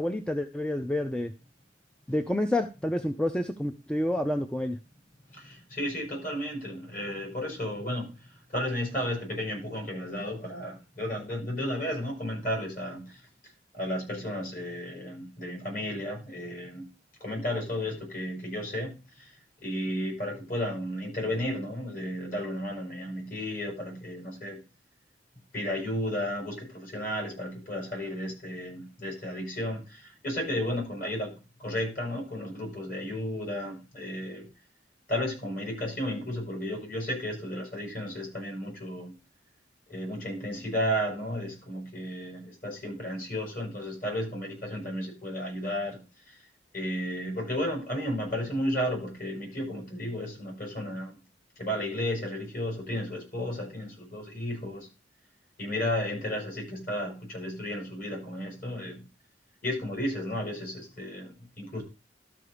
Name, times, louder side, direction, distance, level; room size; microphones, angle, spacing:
voice 1, 0.0-1.3 2.1-4.8, left 1 dB, 5° left, 0.5 m, -29 dB
voice 2, 5.3-8.1 8.5-13.2 13.7-16.9 17.2-19.4 19.6-24.6 25.5-34.5 35.1-39.1 39.9-46.0 46.3-46.4 46.7-51.2 51.6-54.9 55.6-59.0 59.6-61.8, left 1 dB, 50° left, 6.1 m, -33 dB
13.0 x 4.7 x 4.9 m
head